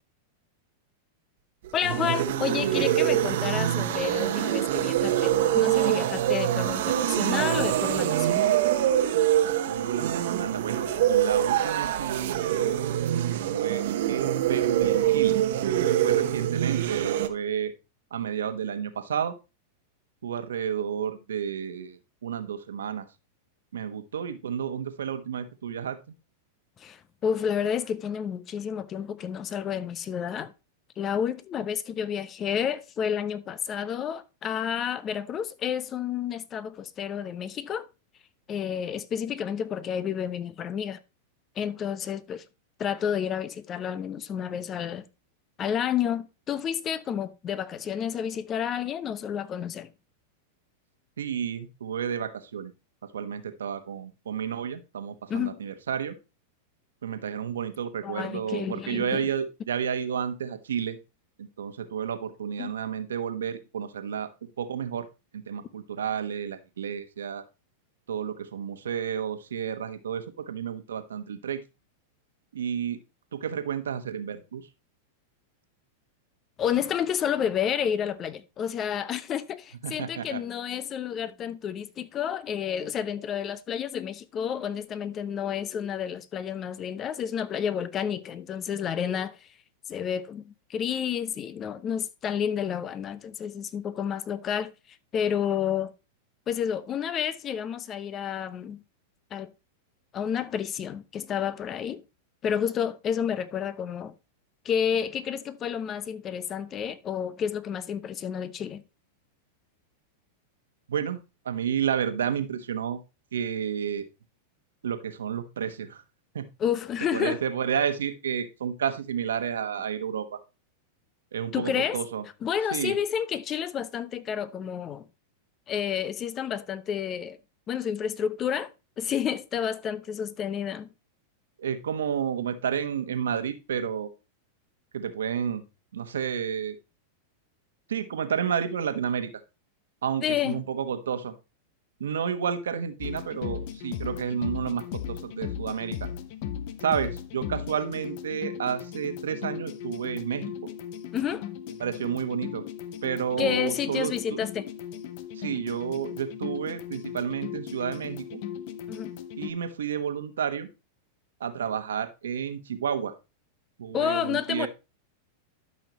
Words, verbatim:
Hola Juan, oye, quería que me contaras sobre la última vez que viajaste. No sé si viajaste de forma internacional o de forma nacional. Hola Manuela, bueno, la última vez que yo viajé fue, eh, fue tranquila, fue, fue recientemente, fue a mediados del año pasado, tuve alrededor de unas dos semanas. Me gustó. ¿Y cuándo, dónde fue la última vez que tú viajaste? Uf, la verdad es que tiene muchísimo tiempo que no salgo de mi ciudad. La última vez que yo viajé fue el año pasado a Veracruz. Es un estado costero de México, eh, específicamente porque ahí vive mi mejor amiga. Entonces, pues trato de ir a visitarla al menos una vez al, al año. ¿Tú fuiste como de vacaciones a visitar a alguien o solo a conocer? Sí, estuve de vacaciones. Casualmente estaba con, con mi novia, estamos pasando Ujú. aniversario. Pues me trajeron un bonito Ay, qué recuerdo, porque yo ya lindo. había, ya había ido antes a Chile, entonces tuve la oportunidad nuevamente de volver, conocerla un poco mejor en temas culturales, las iglesias, todo lo que son museos, sierras y todo eso, porque a mí me gusta bastante el trek. ¿Y tú qué frecuentas hacer en Veracruz? Honestamente, solo beber e ir a la playa. O sea, siento que no es un lugar tan turístico. Eh, o sea, dentro de las playas de México, honestamente no es una de las playas más lindas. Es una playa volcánica, entonces la arena se ve como gris y no, no es tan linda el agua, ¿no? Entonces es un poco más local. Pero, pues eso, una vez llegamos a ir a, mm, al- a una prisión que estaba por ahí, pero justo eso me recuerda como ¿qué, qué crees que fue lo más interesante o qué es lo que más te impresionó de Chile? Bueno, a mí la verdad me impresionó que lo que son los precios. Uf, Se podría, se podría decir que son casi similares a, a ir a Europa. Es un ¿tú poco crees? costoso. Bueno, sí, Sí. dicen que Chile es bastante caro, como eh, sí están bastante, bueno, su infraestructura sí está bastante sostenida. Es como, como estar en, en Madrid, pero que te pueden, no sé, sí, como estar en Madrid, pero en Latinoamérica, aunque son un Sí, poco costosos. No igual que Argentina, pero sí creo que es uno de los más costosos de Sudamérica. Sabes, yo casualmente hace tres años estuve en México, ujú. me pareció muy bonito, ¿Qué pero sitios solo, estu- visitaste? sí, yo, yo estuve principalmente en Ciudad de México Ujú. y me fui de voluntario a trabajar en Chihuahua. Tuve Oh, un no te molestes. tie-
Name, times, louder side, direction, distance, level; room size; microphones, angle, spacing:
sound 1, 1.6-17.3, right 11 dB, 70° right, 0.9 m, -25 dB
voice 1, 1.7-8.5 26.8-30.5 31.0-37.9 38.5-41.0 41.6-42.4 42.8-45.1 45.6-49.9 55.3-55.6 58.0-59.3 62.6-62.7 76.6-89.5 89.9-94.7 95.1-95.9 96.5-98.8 99.3-99.5 100.1-102.0 102.4-104.1 104.6-108.8 116.6-117.4 121.5-122.0 122.4-125.0 125.7-127.4 127.7-128.7 129.0-130.9 140.2-140.6 151.1-151.5 153.4-154.7 158.9-159.1 163.9-164.7, left 8 dB, 30° left, 0.8 m, -30 dB
voice 2, 9.7-12.7 13.3-13.8 14.1-15.4 16.0-17.7 18.1-19.3 20.2-23.1 23.7-26.0 51.2-52.7 53.1-56.1 57.0-61.0 61.4-65.1 65.3-67.4 68.1-71.6 72.5-73.0 73.3-74.6 79.8-80.4 110.9-111.2 111.4-113.0 113.3-114.0 114.8-116.0 116.3-116.5 117.1-120.4 121.3-122.2 122.7-122.9 131.6-134.1 134.9-135.6 135.9-136.8 137.9-139.3 140.0-141.3 142.0-146.1 146.8-150.5 151.8-152.6 153.0-154.4 155.3-158.4 159.4-160.7 161.4-163.1 163.8-164.7, right 8 dB, 85° right, 1.2 m, -31 dB
sound 2, 143.0-159.5, left 10 dB, 60° left, 0.9 m, -37 dB
12.5 x 5.7 x 3.0 m
hypercardioid pair, 115°, 0 cm